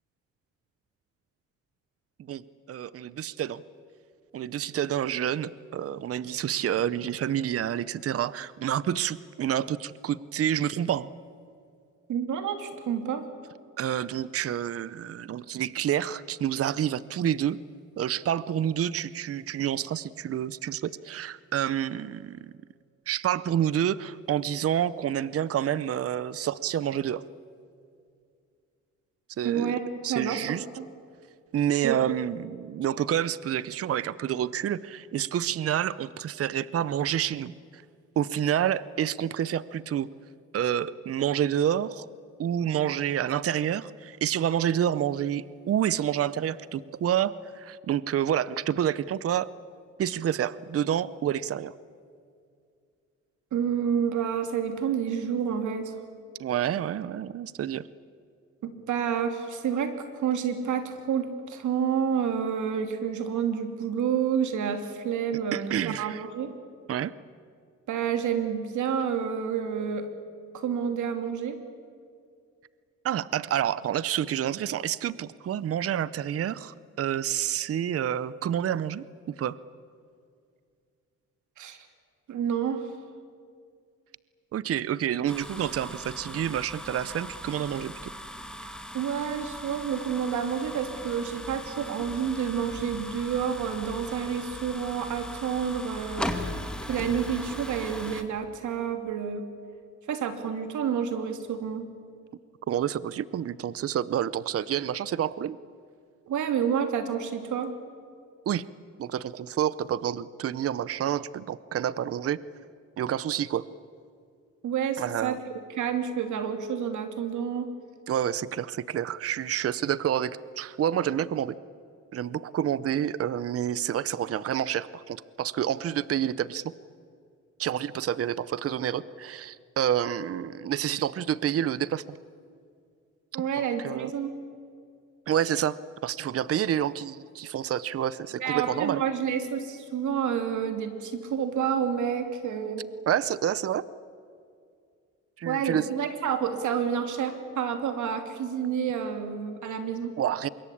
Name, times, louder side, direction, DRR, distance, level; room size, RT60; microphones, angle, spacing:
voice 1, 2.7-3.6 4.3-11.1 13.8-17.6 18.0-22.5 23.1-27.2 29.4-29.8 30.0-30.6 31.5-37.8 38.2-40.1 40.5-42.1 42.4-49.5 50.0-51.7 56.4-57.8 65.5-66.2 66.9-67.1 73.0-79.6 84.5-88.1 102.7-105.6 108.5-108.6 109.0-112.4 113.0-113.7 115.0-115.4 118.1-121.5 122.1-126.6 127.6-132.2 133.6-134.1 135.3-139.0 143.1-143.9 145.4-145.9 150.2-150.5, right 10 dB, 50° right, 18 dB, 0.7 m, -28 dB
voice 2, 12.1-13.3 29.4-29.8 30.1-30.9 31.8-32.1 53.5-55.9 58.6-66.5 67.9-70.1 70.5-71.6 81.6-81.9 82.3-82.9 88.9-96.4 96.9-99.5 100.1-101.9 106.3-107.7 114.6-115.4 115.7-117.7 133.3-134.3 138.4-142.9 145.4-150.1, right 7 dB, 75° right, 7 dB, 2.9 m, -29 dB
sound 1, 85.3-98.2, equal, 5° left, 2.4 m, -38 dB
25.0 x 22.5 x 8.6 m, 2.3 s
cardioid pair, 90°, 30 cm